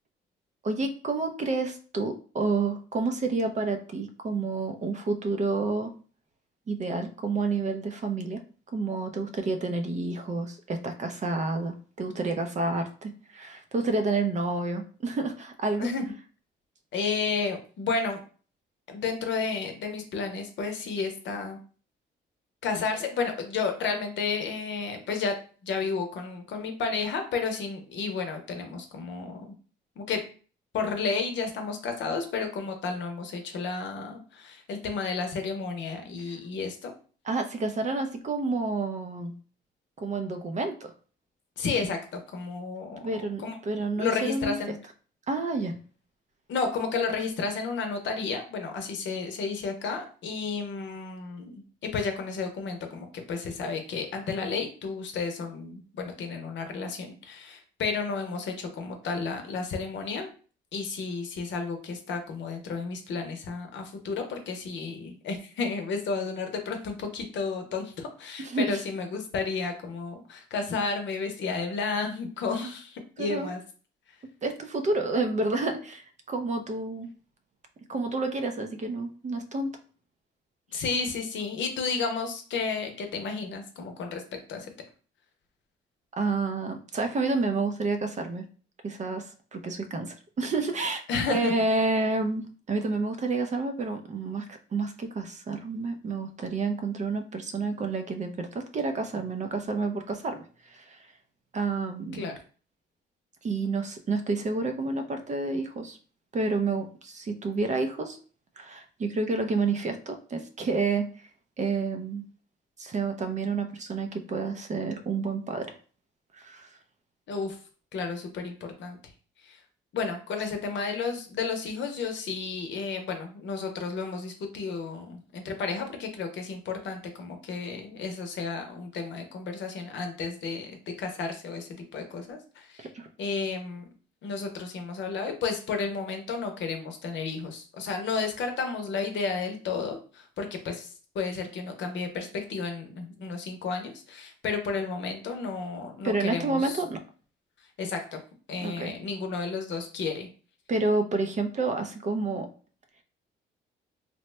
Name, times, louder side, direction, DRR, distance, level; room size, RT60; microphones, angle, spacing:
voice 1, 0.6-5.9 6.7-8.4 8.7-15.9 36.3-36.4 37.2-39.3 40.0-40.7 43.0-44.6 45.3-45.8 68.4-68.8 72.6-72.7 73.2-73.5 74.4-77.1 77.9-79.7 86.2-88.5 88.8-91.0 91.3-94.5 94.7-100.4 100.7-101.0 101.5-102.3 103.4-106.0 106.3-108.2 108.6-111.1 111.6-112.2 112.8-115.8 116.3-116.7 132.8-133.1 146.0-147.0 148.6-148.9 150.7-152.5, right 3 dB, 35° right, 6 dB, 0.5 m, -29 dB
voice 2, 16.9-18.2 18.9-21.6 22.6-29.5 30.0-30.2 30.7-36.9 41.6-43.6 44.0-44.7 46.5-60.3 60.7-73.6 80.7-84.2 84.5-84.7 91.1-91.5 102.1-102.3 117.3-117.6 117.9-119.0 119.4-119.6 119.9-132.9 133.2-133.9 134.2-140.9 141.1-146.8 147.8-148.2 148.5-150.3, left 4 dB, 65° left, 5 dB, 0.7 m, -32 dB
2.9 x 2.1 x 3.2 m, 0.39 s
cardioid pair, 90°, 20 cm